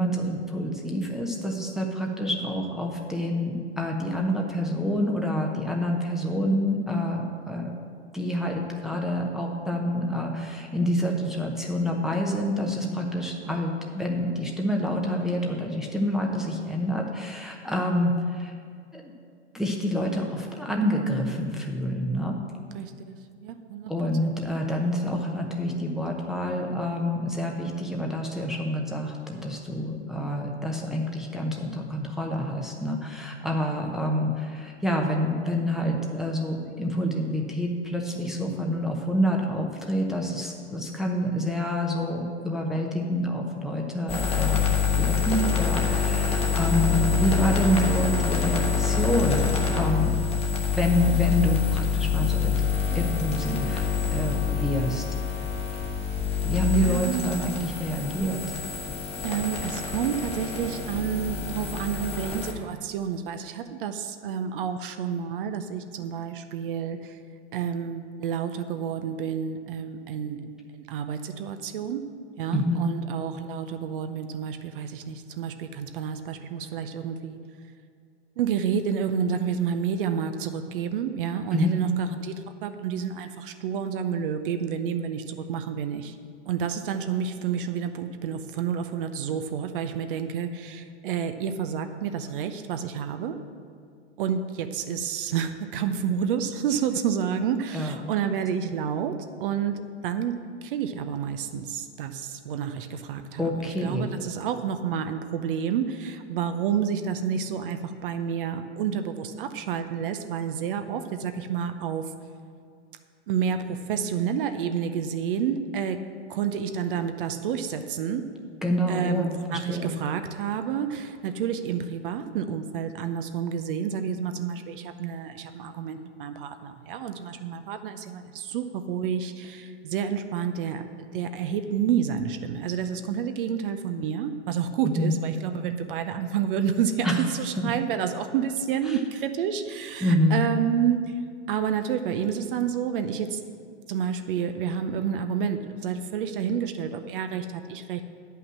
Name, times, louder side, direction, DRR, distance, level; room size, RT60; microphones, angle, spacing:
voice 1, 0.0-7.7 8.1-18.5 18.9-19.0 19.5-22.4 23.9-50.2 50.7-53.8 54.1-55.1 56.4-58.6 72.5-72.9 81.5-81.8 97.7-98.1 103.4-104.2 118.6-119.9 134.8-135.2 137.0-137.2 137.6-137.7 138.9-139.0 140.0-140.4, equal, ahead, -1 dB, 0.8 m, -27 dB
voice 2, 22.7-23.2 23.4-23.9 24.2-24.4 24.8-25.0 33.7-33.9 46.1-46.6 56.3-56.4 56.8-57.4 59.2-67.2 67.5-72.0 72.4-77.4 78.4-86.1 86.5-93.4 94.2-100.3 100.6-112.1 113.3-116.0 116.3-118.3 118.9-137.1 137.4-141.2 141.5-143.4 143.9-148.0, right 8 dB, 50° right, 8 dB, 0.8 m, -29 dB
sound 1, 44.1-62.5, left 7 dB, 15° left, 1.2 m, -26 dB
9.3 x 5.7 x 7.5 m, 2.2 s
hypercardioid pair, 115°, 35 cm